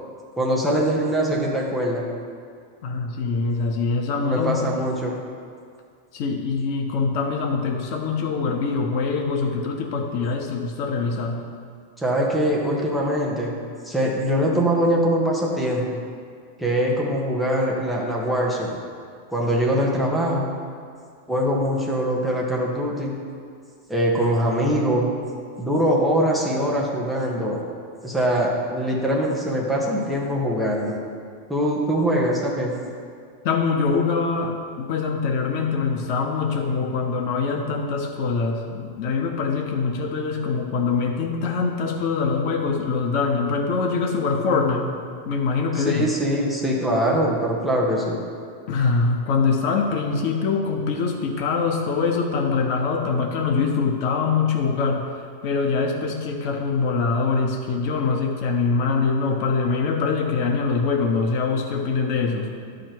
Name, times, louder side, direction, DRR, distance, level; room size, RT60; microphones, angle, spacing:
voice 1, 0.4-2.0 4.2-5.1 12.0-13.6 13.8-16.0 16.6-18.8 19.3-20.5 21.3-23.1 23.9-25.1 25.6-27.6 28.0-31.0 31.5-32.8 44.5-44.8 45.8-48.2, equal, ahead, -4 dB, 1.0 m, -23 dB
voice 2, 2.8-4.7 6.1-11.4 33.4-44.8 45.3-46.1 48.7-55.1 55.4-62.5, left 4 dB, 80° left, 2 dB, 1.0 m, -23 dB
11.0 x 5.0 x 4.5 m, 2.2 s
omnidirectional pair, 1.3 m